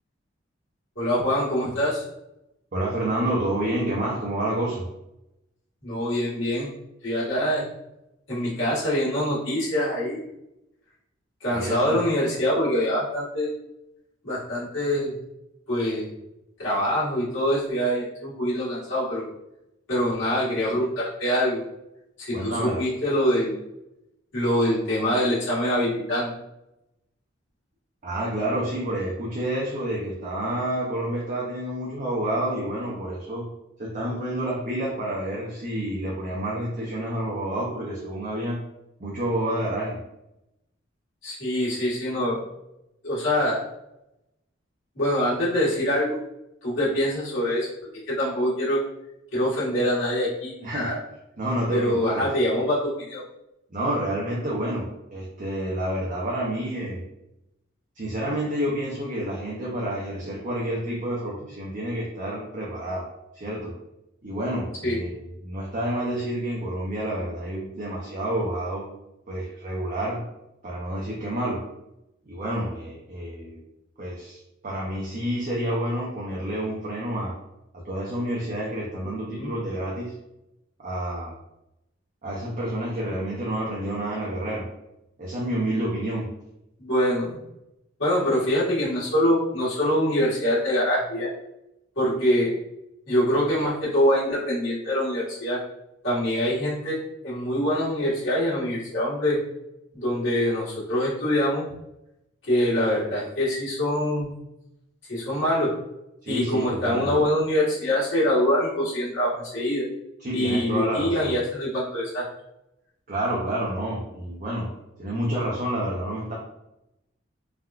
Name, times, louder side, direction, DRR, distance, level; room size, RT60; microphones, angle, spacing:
voice 1, 0.9-2.0 5.8-6.7 7.0-7.6 8.3-10.2 11.4-13.5 14.2-15.1 15.7-16.1 16.6-19.3 19.9-21.6 22.2-23.6 24.3-26.3 41.2-42.4 43.0-43.6 45.0-46.2 46.6-47.7 48.1-48.8 49.3-51.0 51.7-53.2 64.8-65.0 79.3-79.5 86.8-87.4 88.0-91.3 91.9-92.5 93.1-95.6 96.0-99.4 99.9-101.6 102.4-104.3 105.1-105.8 106.3-109.8 110.3-112.2, equal, 80° left, -8 dB, 1.4 m, -24 dB
voice 2, 2.7-4.8 11.5-12.0 22.3-22.8 28.0-33.4 33.8-38.6 39.0-40.0 50.6-51.0 51.4-52.2 53.7-57.0 58.0-63.1 63.3-63.7 64.2-65.1 65.4-68.9 69.3-70.2 70.6-71.6 72.3-73.6 74.0-77.3 77.7-80.1 80.8-81.3 82.2-84.6 85.2-86.3 106.2-107.2 110.2-111.3 113.1-114.7 115.0-116.3, right 1 dB, 40° right, -5 dB, 0.5 m, -29 dB
3.5 x 2.2 x 2.3 m, 0.87 s
head